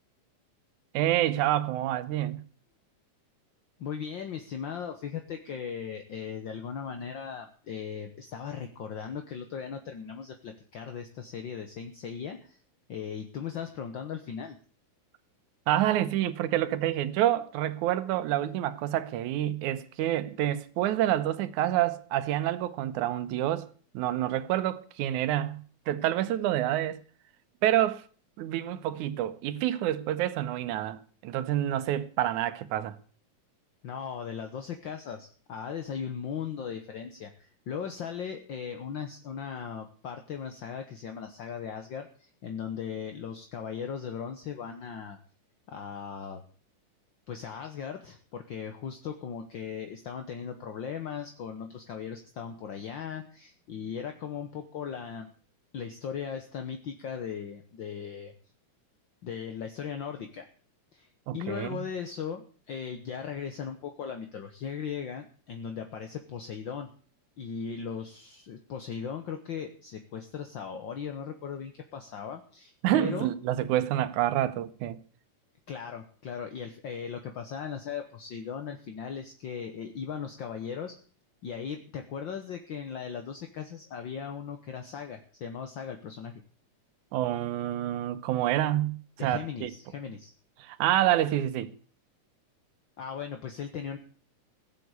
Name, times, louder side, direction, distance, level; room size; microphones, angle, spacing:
voice 1, 0.9-2.4 15.7-23.7 23.9-27.0 27.6-28.0 28.4-33.0 61.3-61.8 72.8-75.0 87.1-89.7 90.6-91.7, right 13 dB, 80° right, 2.3 m, -28 dB
voice 2, 3.8-12.6 12.9-14.6 33.8-45.2 45.7-46.4 47.3-55.3 55.7-58.3 59.2-60.4 60.9-61.1 61.3-66.9 67.4-73.3 75.7-80.9 81.4-86.4 89.2-90.3 93.0-94.0, left 7 dB, 55° left, 1.3 m, -38 dB
16.5 x 7.7 x 8.2 m
omnidirectional pair, 3.5 m